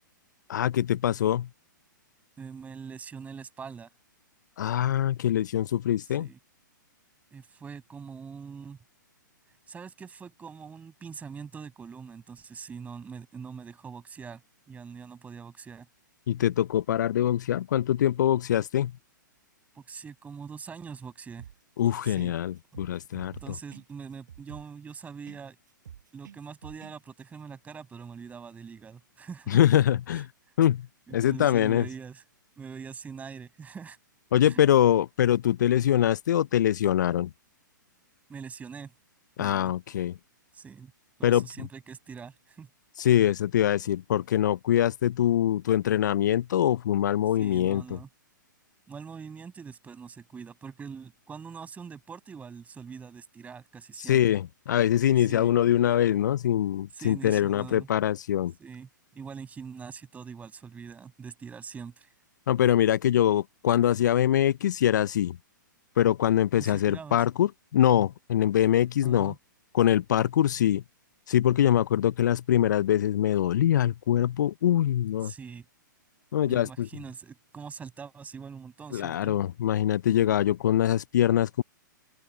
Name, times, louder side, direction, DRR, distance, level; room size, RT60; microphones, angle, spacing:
voice 1, 0.5-1.5 4.6-6.3 16.3-18.9 21.8-23.3 29.5-30.3 30.6-30.8 31.1-31.9 34.3-37.3 39.4-40.1 41.2-41.4 43.0-48.0 54.0-58.5 62.5-65.4 66.0-69.3 69.7-70.8 71.3-75.3 76.3-76.9 78.9-81.6, left 11 dB, 65° left, 0.4 m, -23 dB
voice 2, 2.4-3.9 6.0-6.4 7.3-8.8 9.7-14.4 14.7-15.9 19.7-21.5 22.0-22.3 23.4-25.6 26.1-29.6 30.1-30.2 31.1-32.2 32.6-34.0 34.4-34.6 38.3-38.9 39.4-39.7 40.5-40.9 41.2-42.7 47.4-48.1 48.9-54.2 55.3-55.5 56.9-57.9 58.6-62.1 66.6-67.2 69.0-69.4 75.2-75.6 76.4-79.4, right 6 dB, 15° right, 6.6 m, -43 dB
sound 1, 21.4-21.8 22.2-22.3 22.6-25.4 25.7-26.9 27.2-27.3, right 9 dB, 65° right, 6.1 m, -47 dB
open air
hypercardioid pair, 120°, 11 cm